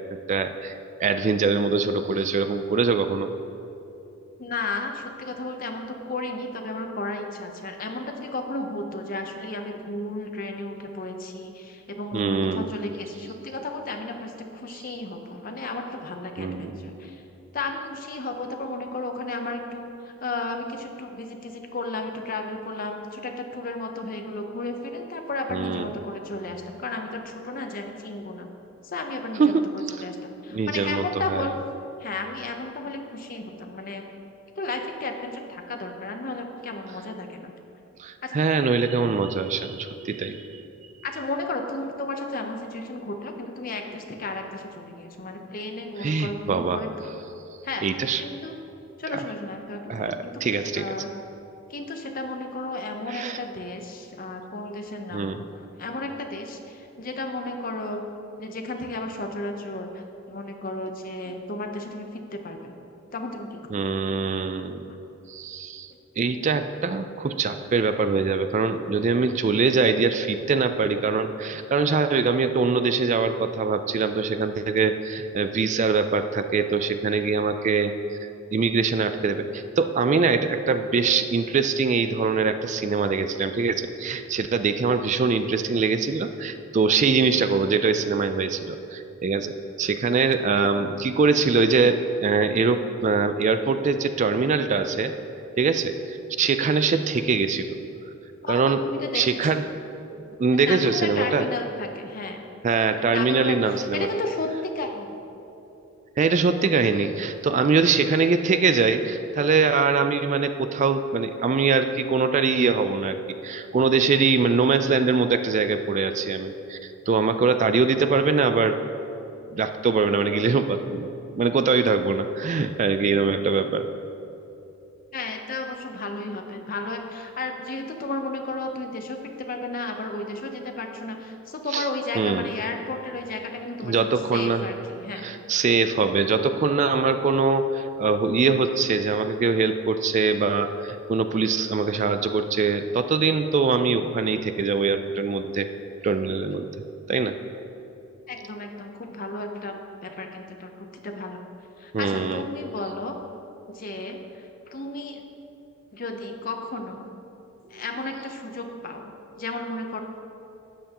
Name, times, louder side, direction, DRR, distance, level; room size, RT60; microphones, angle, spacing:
voice 1, 0.3-3.3 12.1-12.7 16.4-17.2 25.5-25.9 29.4-30.0 30.5-31.5 38.0-40.6 46.0-46.8 47.8-48.2 49.9-50.9 53.1-53.4 55.1-55.4 63.7-64.8 65.3-77.9 78.2-95.1 95.6-97.7 98.5-98.8 99.1-99.7 100.1-101.5 102.6-104.1 106.2-113.2 113.4-118.8 119.5-123.9 131.7-131.9 132.2-132.5 133.8-134.6 135.2-145.7 146.0-146.6 147.1-147.3 151.9-152.5, right 4 dB, 35° right, 10 dB, 0.3 m, -23 dB
voice 2, 4.4-17.2 17.5-28.5 28.8-31.5 32.0-34.1 34.6-37.5 38.2-38.4 41.0-46.9 47.6-47.9 48.2-48.6 49.0-51.1 51.7-58.0 58.4-62.8 63.1-63.9 98.4-99.2 99.5-99.7 100.6-102.4 102.8-105.2 125.1-135.4 148.3-151.4 151.8-153.1 153.7-155.2 155.9-157.1 157.7-160.0, left 2 dB, 45° left, 5 dB, 0.8 m, -33 dB
12.5 x 8.8 x 2.9 m, 2.9 s
head